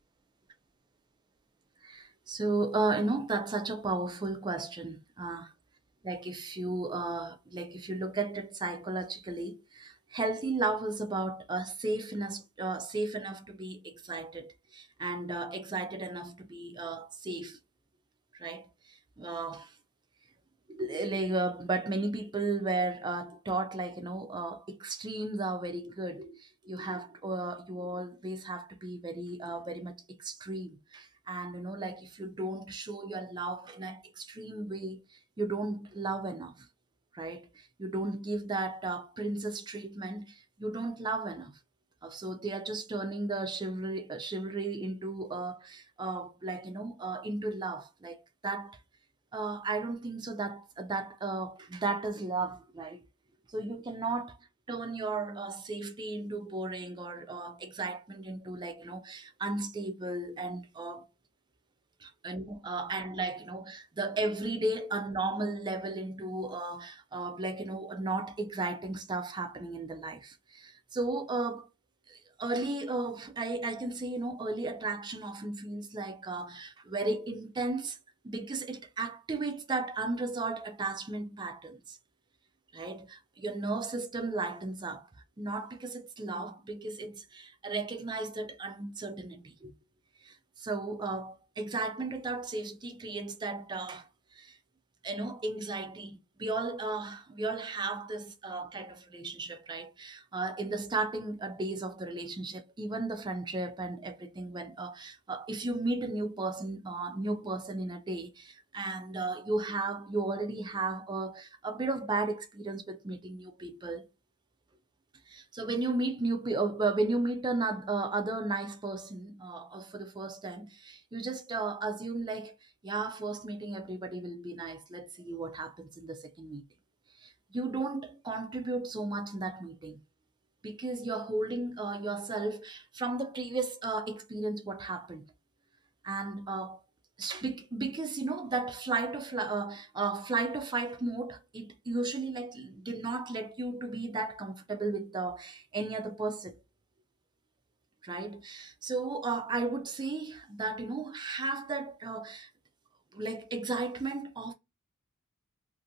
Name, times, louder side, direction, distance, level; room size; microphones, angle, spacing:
voice 1, 1.8-5.5 6.0-17.6 18.3-19.8 20.7-36.7 37.1-41.6 42.0-48.8 49.3-53.0 53.5-54.4 54.7-61.0 62.2-71.7 72.1-78.0 78.2-82.0 82.7-85.1 85.4-89.7 90.2-94.6 95.0-114.1 115.3-126.6 127.2-130.0 130.6-135.2 136.0-136.8 137.2-146.6 148.0-152.5 153.1-154.5, right 3 dB, 20° right, 0.3 m, -35 dB
2.6 x 2.5 x 2.6 m
head